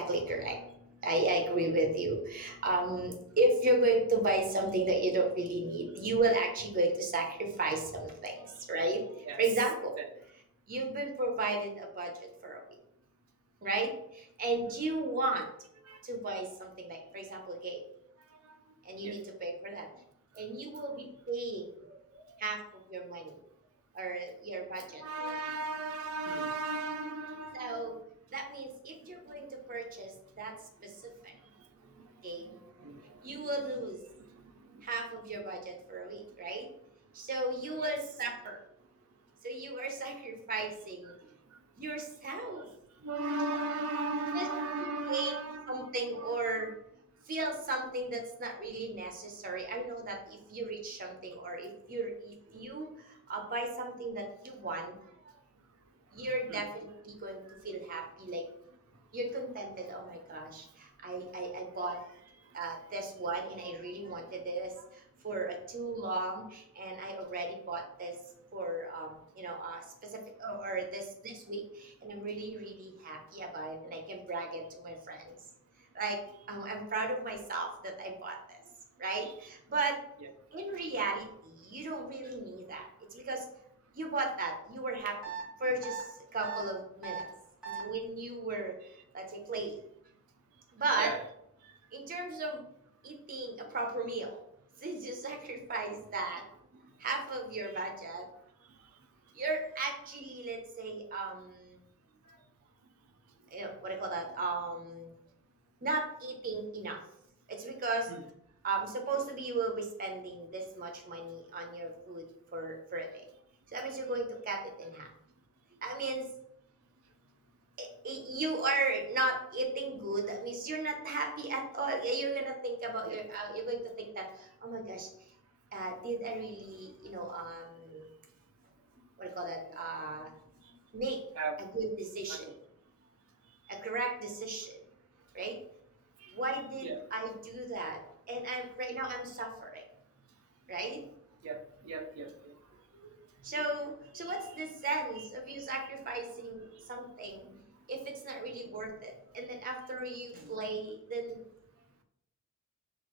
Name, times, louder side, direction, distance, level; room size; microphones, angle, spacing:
voice 1, 0.0-9.0 9.4-10.0 10.7-12.6 13.6-15.5 16.0-17.8 18.8-19.9 20.3-22.6 22.9-23.4 23.9-25.4 27.5-28.0 28.3-30.1 30.4-30.5 30.8-31.3 32.2-32.6 33.2-34.0 34.8-36.7 37.1-38.6 39.4-41.1 41.8-42.7 44.3-44.5 45.1-45.3 45.7-46.7 47.3-54.9 56.1-57.4 57.6-58.4 59.1-62.0 62.5-68.1 68.5-69.8 70.1-75.4 75.9-76.2 76.5-78.6 79.0-80.0 80.5-82.9 83.1-83.4 83.9-85.2 85.6-86.0 86.3-87.2 87.7-88.8 89.1-89.8 90.7-91.1 91.9-92.7 93.0-94.4 94.8-96.4 97.0-98.3 99.3-101.8 103.5-105.1 105.8-107.0 107.5-108.1 108.6-112.3 112.5-113.3 113.7-115.1 115.8-116.3 117.8-125.1 125.7-128.0 129.2-130.3 130.9-131.2 131.6-132.4 133.7-134.8 135.3-135.6 136.3-138.0 138.3-139.8 140.7-141.0 143.0-143.1 143.4-147.5 147.9-151.4, right 2 dB, 40° right, 0.8 m, -35 dB
voice 2, 25.0-27.8 32.0-32.1 32.5-33.5 34.3-34.4 34.7-34.8 37.8-37.9 43.0-45.9 46.2-46.7 52.5-52.7 56.5-56.6 80.2-80.3 91.0-91.2 97.8-97.9 108.1-108.2 123.0-123.2 131.4-131.6 132.3-132.6 136.2-136.3 136.8-137.0 141.4-142.5 144.2-144.3 145.2-145.6 150.3-150.5, right 3 dB, 80° right, 0.5 m, -37 dB
sound 1, 85.2-85.4 85.8-86.0 86.4-86.6 87.0-87.2 87.6-87.8, right 7 dB, 5° right, 1.5 m, -38 dB
6.0 x 2.5 x 3.0 m
head